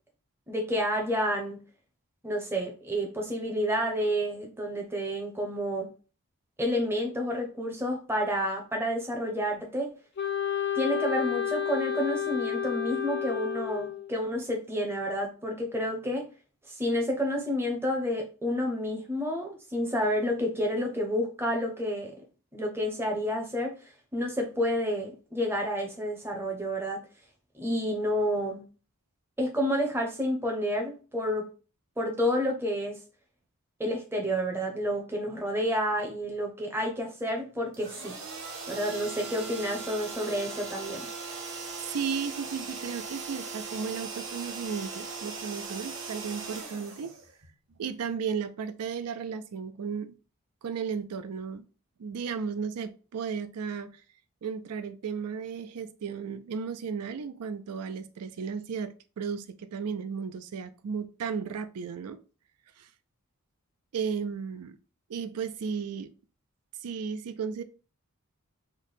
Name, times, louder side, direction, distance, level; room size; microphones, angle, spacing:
voice 1, 0.5-1.6 2.2-5.9 6.6-9.9 10.7-16.3 16.7-22.1 22.5-23.7 24.1-27.0 27.5-28.6 29.4-31.5 32.0-33.0 33.8-38.2 38.7-41.1, equal, 10° right, 0.6 m, -30 dB
Wind instrument woodwind instrument, 10.2-14.1, left 8 dB, 50° left, 0.4 m, -31 dB
sound 1, 37.7-47.7, right 4 dB, 55° right, 0.9 m, -39 dB
voice 2, 41.8-47.1 47.8-50.1 50.6-51.6 52.0-54.0 54.4-62.2 62.8-62.9 63.9-64.7 65.1-66.1 66.8-67.6, right 6 dB, 90° right, 0.4 m, -34 dB
3.3 x 2.1 x 3.9 m
head